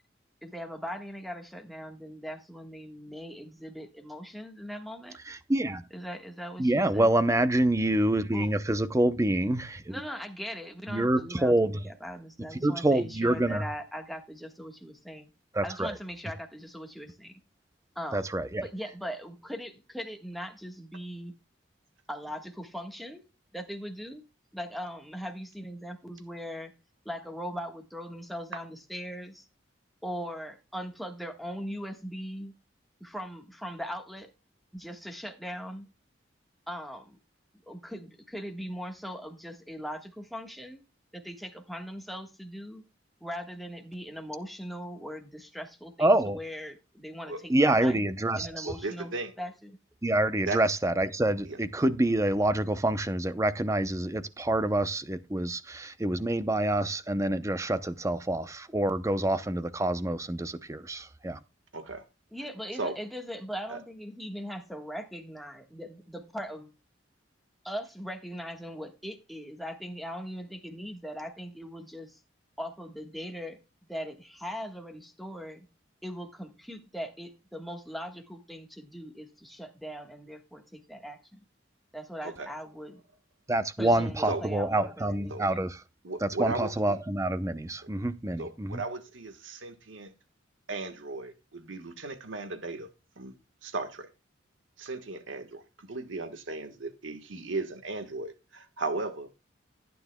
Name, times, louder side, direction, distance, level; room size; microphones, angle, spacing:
voice 1, 0.4-5.2 5.9-7.1 8.3-8.5 9.9-15.3 15.6-17.3 17.9-18.3 18.6-21.3 22.1-23.3 23.5-24.2 24.5-26.7 27.0-29.4 30.0-32.5 33.0-34.3 34.7-35.9 36.7-37.2 37.7-40.8 41.1-42.8 43.2-48.0 48.4-49.1 49.4-49.8 62.3-66.7 67.6-72.2 72.6-73.6 73.9-75.6 76.0-81.2 81.9-83.0 83.8-85.6, equal, ahead, 1.4 m, -40 dB
voice 2, 5.3-5.8 6.6-9.9 10.9-11.8 12.6-13.6 15.5-15.9 18.1-18.6 46.0-46.4 47.5-48.7 50.0-61.4 83.5-85.8 86.2-88.8, right 1 dB, 15° right, 0.6 m, -27 dB
voice 3, 48.6-49.3 50.5-50.6 51.4-51.6 61.7-62.0 62.8-63.0 63.7-63.8 82.2-82.5 84.3-84.4 85.3-85.4 86.0-87.0 88.4-90.1 90.7-92.9 93.2-93.3 93.6-94.1 94.8-99.3, right 3 dB, 80° right, 1.4 m, -36 dB
15.5 x 9.4 x 2.2 m
head